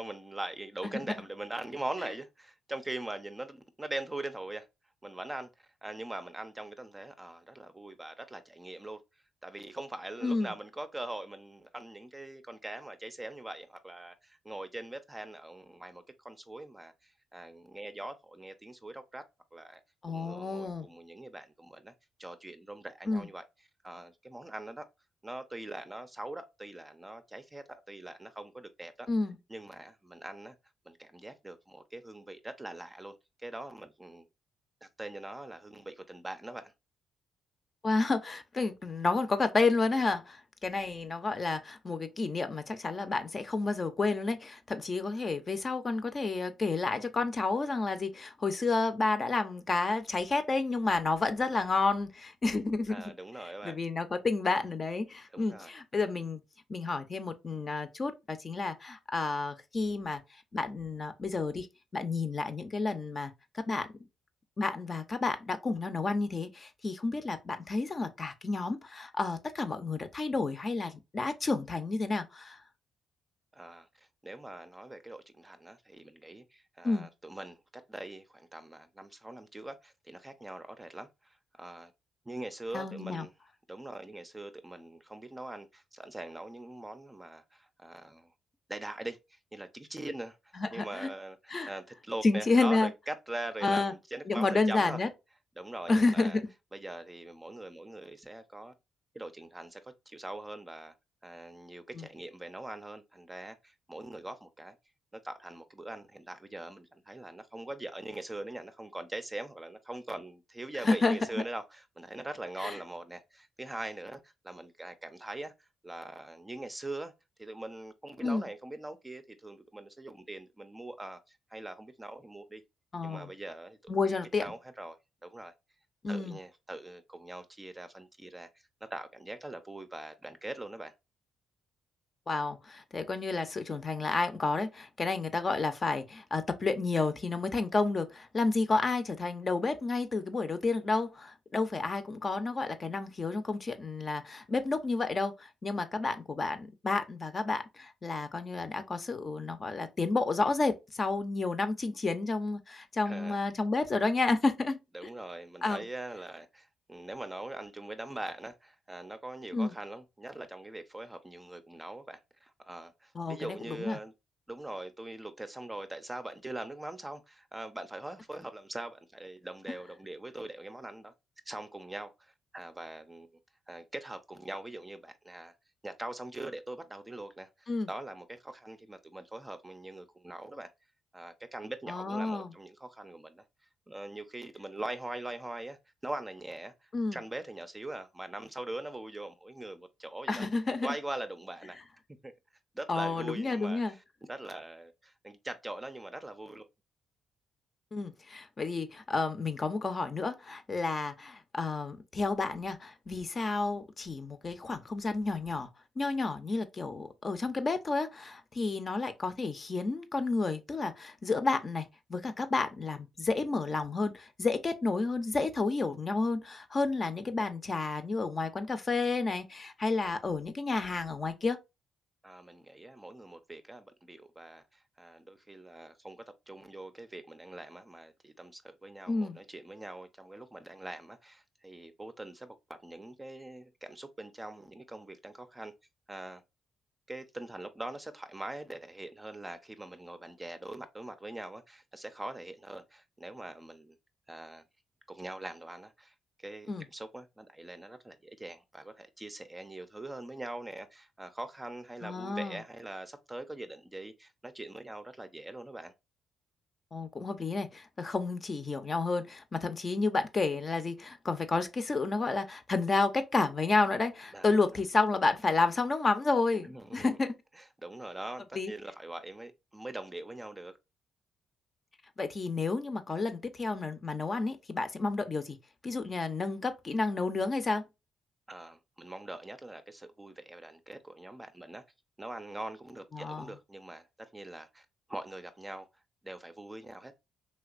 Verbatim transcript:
mình lại đủ can đảm để mình ăn cái món này chứ. Trong khi mà nhìn nó nó đen thui, đen thủi à, mình vẫn ăn. À, nhưng mà mình ăn trong cái tâm thế, ờ, rất là vui và rất là trải nghiệm luôn. Tại vì không phải lúc nào Ừm. mình có cơ hội mình ăn những cái con cá mà cháy xém như vậy, hoặc là ngồi trên bếp than ở ngoài một cái con suối mà, à, nghe gió thổi, nghe tiếng suối róc rách, hoặc là cũng ngồi ngồi Ồ! cùng những người bạn của mình á, trò chuyện rôm rả nhau Ừm. như vậy. Ờ, cái món ăn đó đó, nó tuy là nó xấu đó, tuy là nó cháy khét á, tuy là nó không có được đẹp đó, Ừm. nhưng mà á, mình ăn á, mình cảm giác được một cái hương vị rất là lạ luôn. Cái đó mình, ừm, đặt tên cho nó là hương vị của tình bạn đó bạn. Wow! Tức nó còn có cả tên luôn á hả? Cái này nó, gọi là, một cái kỷ niệm mà chắc chắn là bạn sẽ không bao giờ quên luôn đấy. Thậm chí có thể về sau còn có thể, ờ, kể lại cho con cháu rằng là gì, hồi xưa ba đã làm cá cháy khét đấy, nhưng mà nó vẫn rất là ngon. À, đúng rồi á Bởi bạn. vì nó có tình bạn ở đấy. Đúng Ừm, rồi. bây giờ mình mình hỏi thêm một, ừm, à, chút đó chính là, ờ, khi mà bạn, ờ bây giờ đi, bạn nhìn lại những cái lần mà các bạn bạn và các bạn đã cùng nhau nấu ăn như thế, thì không biết là bạn thấy rằng là cả cái nhóm, ờ, tất cả mọi người đã thay đổi hay là đã trưởng thành như thế nào? À, nếu mà nói về cái độ trưởng thành á, thì mình nghĩ, Ừm. à, tụi mình cách đây khoảng tầm, à, năm sáu năm trước á, thì nó khác nhau rõ rệt lắm. Ờ, như ngày xưa á, Sao, tụi như nào? mình đúng rồi, như ngày xưa tụi mình không biết nấu ăn, sẵn sàng nấu những món mà, à, đại đại đi, như là trứng chiên nè, nhưng mà, à, thịt luộc Trứng nè, chiên, đó, rồi a, cắt ra rồi làm ờ, chén nước những mắm món rồi đơn chấm giản thôi. nhất. Đúng rồi, nhưng mà bây giờ thì mỗi người mỗi người sẽ có cái độ trưởng thành, sẽ có chiều sâu hơn và, à, nhiều cái Ừm. trải nghiệm về nấu ăn hơn, thành ra á, mỗi người góp một cái, nó tạo thành một cái bữa ăn hiện tại bây giờ mình cảm thấy là nó không có dở như ngày xưa nữa nha, nó không còn cháy xém hoặc là nó không còn thiếu gia vị như ngày xưa nữa đâu. Mình thấy nó rất là ngon là một nè. Thứ hai nữa là mình cà cảm thấy á, là như ngày xưa á, thì tụi mình không biết nấu Ừm. này, không biết nấu kia thì thường tụi mình sẽ dùng tiền mình mua, ờ, hay là không biết nấu thì mua đi. Ờ, Nhưng mà bây giờ á, thì tụi mua mình cho nó biết tiện. nấu hết rồi đúng rồi, tự Ừm. nha tự cùng nhau chia ra, phân chia ra, nó tạo cảm giác rất là vui và đoàn kết luôn đó bạn. Wow! Thế coi như là sự trưởng thành là ai cũng có đấy. Cái này người ta gọi là phải, ờ, tập luyện nhiều thì nó mới thành công được. Làm gì có ai trở thành đầu bếp ngay từ cái buổi đầu tiên được đâu. Đâu phải ai cũng có nó, gọi là, cái năng khiếu trong công chuyện là bếp núc như vậy đâu. Nhưng mà các bạn của bạn bạn và các bạn là coi như là đã có sự nó, gọi là, tiến bộ rõ rệt sau nhiều năm chinh chiến trong trong, À. ơ, trong bếp rồi đó nha. Đúng rồi, mình Ờ. thấy á là, ừm, nếu mà nấu ăn chung với đám bạn á, à, nó có nhiều khó Ừm. khăn lắm, nhất là trong cái việc phối hợp nhiều người cùng nấu á bạn. Ờ, Ồ, ví cái dụ này cũng như, đúng thật. ơ đúng rồi, "Tui luộc thịt xong rồi, tại sao bạn chưa làm nước mắm xong? À, bạn phải hối phối hợp làm sao? Bạn phải đồng đều, đồng điệu với tôi để cái món ăn đó xong cùng nhau, à, và, ừm, à, kết hợp cùng nhau. Ví dụ như bạn, à, nhặt rau xong chưa để tôi bắt đầu tôi luộc nè." Ừm. Đó là một cái khó khăn khi mà tụi mình phối hợp mình nhiều người cùng nấu đó bạn. À, cái căn bếp nhỏ cũng là một Ờ. trong những khó khăn của mình đó. Ờ, nhiều khi tụi mình loay hoay, loay hoay á, nấu ăn ở nhà á, Ừm. căn bếp thì nhỏ xíu à, mà năm sáu đứa nó bu vô mỗi người một chỗ vậy đó, quay qua là đụng bạn à. Rất là Ờ, đúng vui nha, nhưng đúng mà nha. rất là, ừm, chật chội đó nhưng mà rất là vui luôn. Ừm, vậy thì, ờ, mình có một câu hỏi nữa là, ờ, theo bạn nha, vì sao chỉ một cái khoảng không gian nhỏ nhỏ, nho nhỏ như là, kiểu, ở trong cái bếp thôi á, thì nó lại có thể khiến con người, tức là giữa bạn này, với cả các bạn làm dễ mở lòng hơn, dễ kết nối hơn, dễ thấu hiểu nhau hơn, hơn là những cái bàn trà như ở ngoài quán cà phê này, hay là ở những cái nhà hàng ở ngoài kia? À, mình nghĩ á, mỗi người một việc á, bận bịu và, à, đôi khi là không có tập trung vô cái việc mình đang làm á, mà chỉ tâm sự với nhau, ngồi Ừm. nói chuyện với nhau trong cái lúc mình đang làm á, thì vô tình sẽ bộc bạch những cái cảm xúc bên trong, những cái công việc đang khó khăn. À, cái tinh thần lúc đó nó sẽ thoải mái để thể hiện hơn là khi mà mình ngồi bàn chè đối mặt đối mặt với nhau á, nó sẽ khó thể hiện hơn. Nếu mà mình, à, cùng nhau làm đồ ăn á, cái Ừm. cảm xúc á, nó đẩy lên nó rất là dễ dàng và có thể chia sẻ nhiều thứ hơn với nhau nè, à, khó khăn hay là vui vẻ, À. hay là sắp tới có dự định gì, nói chuyện với nhau rất là dễ luôn đó bạn. Ồ, cũng hợp lý này. Ờ, không chỉ hiểu nhau hơn, mà thậm chí như bạn kể là gì, còn phải có s cái sự nó, gọi là, thần giao cách cảm với nhau nữa đấy. Tôi Đó, luộc đó. thịt xong là bạn phải làm xong nước mắm rồi. Đúng rồi đó, Hợp tất lý. nhiên là phải vậy mới mới đồng điệu với nhau được. Vậy thì nếu như mà có lần tiếp theo mà mà nấu ăn ấy, thì bạn sẽ mong đợi điều gì? Ví dụ như là nâng cấp kỹ năng nấu nướng hay sao? Ờ, mình mong đợi nhất là cái sự vui vẻ và đoàn kết của nhóm bạn mình á. Nấu ăn ngon cũng được, dở cũng Ờ. được, nhưng mà tất nhiên là mọi người gặp nhau đều phải vui với nhau hết.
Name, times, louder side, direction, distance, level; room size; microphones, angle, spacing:
voice 1, 0.0-4.7 5.0-5.5 5.8-9.0 9.4-19.2 19.5-19.8 20.1-21.9 22.2-23.4 23.8-24.9 25.2-29.1 29.5-30.5 30.9-34.3 34.8-36.7 52.9-53.8 55.3-55.7 73.5-81.9 82.3-83.3 83.7-88.3 88.7-95.0 95.6-96.4 96.7-98.7 99.1-100.9 101.2-104.7 105.1-117.1 117.4-122.6 123.0-123.9 124.4-125.0 125.2-125.5 126.1-128.5 128.8-130.9 153.1-153.4 154.9-164.1 164.5-171.1 171.5-173.3 173.7-175.5 175.8-180.7 181.1-183.4 183.9-190.4 190.8-191.8 192.2-192.3 192.7-194.0 194.3-196.7 222.2-224.6 225.0-235.7 236.1-236.4 237.1-244.0 244.3-244.6 245.1-255.9 264.3-264.5 266.6-267.0 267.6-270.8 278.5-281.8 282.2-285.9 286.2-287.1, right 2 dB, 20° right, 0.6 m, -42 dB
voice 2, 10.2-10.5 20.0-20.9 23.1-23.3 29.1-29.4 37.8-53.0 53.6-56.4 56.7-60.2 60.5-61.7 61.9-63.3 63.7-63.9 64.6-72.6 76.8-77.1 82.7-83.3 90.6-91.1 91.5-91.7 92.2-92.9 93.6-93.9 94.3-95.1 95.9-96.4 101.9-102.1 110.8-111.2 112.6-112.8 118.2-118.5 122.9-123.3 123.9-124.4 126.0-126.4 132.3-154.8 155.6-155.8 159.5-159.8 163.1-164.0 177.7-177.9 181.9-182.5 186.9-187.2 190.3-190.9 192.9-193.9 197.9-205.7 206.0-221.6 229.1-229.4 246.7-246.9 252.0-252.6 256.9-267.4 268.5-268.7 272.2-275.6 275.8-277.8 283.1-283.6, left 3 dB, 40° left, 0.7 m, -31 dB
3.3 x 2.8 x 2.4 m
supercardioid pair, 55°, 0 cm